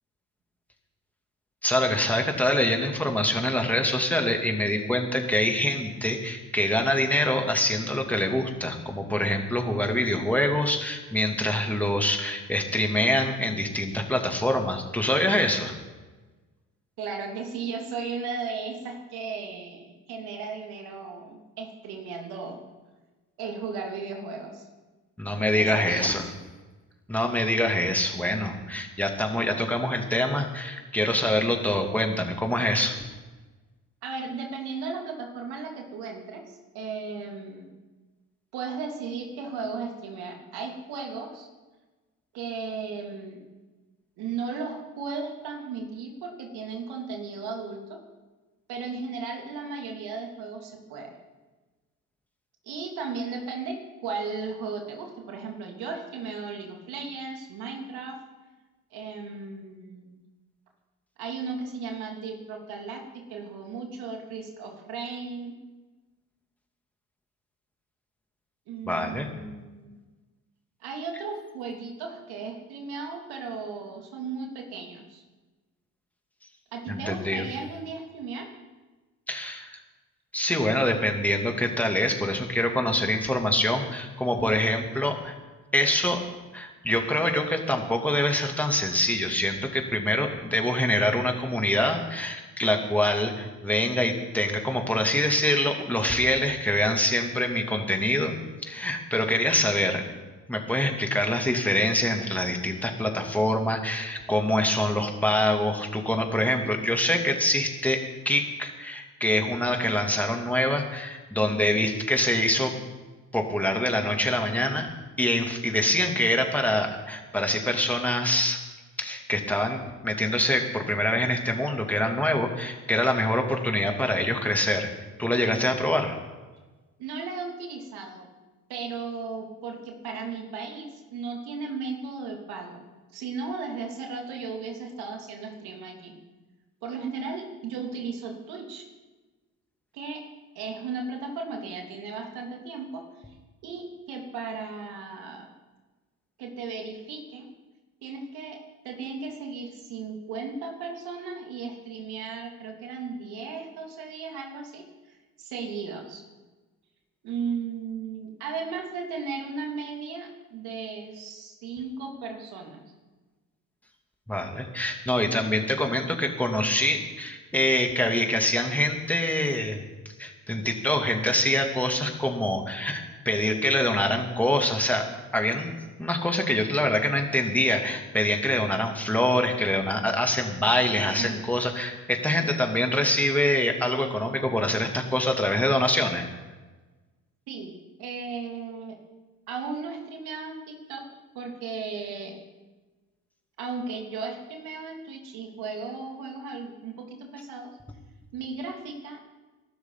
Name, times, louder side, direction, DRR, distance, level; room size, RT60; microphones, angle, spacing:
voice 1, 1.6-15.7 25.2-26.2 27.1-33.0 68.9-69.3 76.9-77.5 79.3-79.8 80.3-85.3 85.7-86.2 86.5-98.3 98.6-100.0 100.5-112.8 113.3-114.9 115.2-118.6 119.0-124.9 125.2-126.2 164.3-175.1 175.3-175.7 176.0-186.3, left 1 dB, 5° left, 3 dB, 2.8 m, -25 dB
voice 2, 17.0-22.6 23.4-24.6 25.5-26.1 34.0-37.7 38.5-41.5 42.3-43.4 44.2-48.0 48.7-51.2 52.6-58.2 58.9-60.2 61.2-65.5 68.7-70.0 70.8-75.2 76.7-78.5 111.4-111.7 127.0-128.3 128.7-132.9 133.1-136.2 136.8-138.8 139.9-140.2 140.5-143.4 143.6-145.5 146.4-147.5 148.0-148.6 148.8-156.2 157.2-162.8 181.2-181.4 187.5-187.7 188.0-189.0 189.5-191.1 191.3-192.4 193.6-197.7 198.3-199.2, right 5 dB, 65° right, 2 dB, 3.0 m, -36 dB
23.0 x 12.5 x 4.1 m, 1.2 s
hypercardioid pair, 55°, 41 cm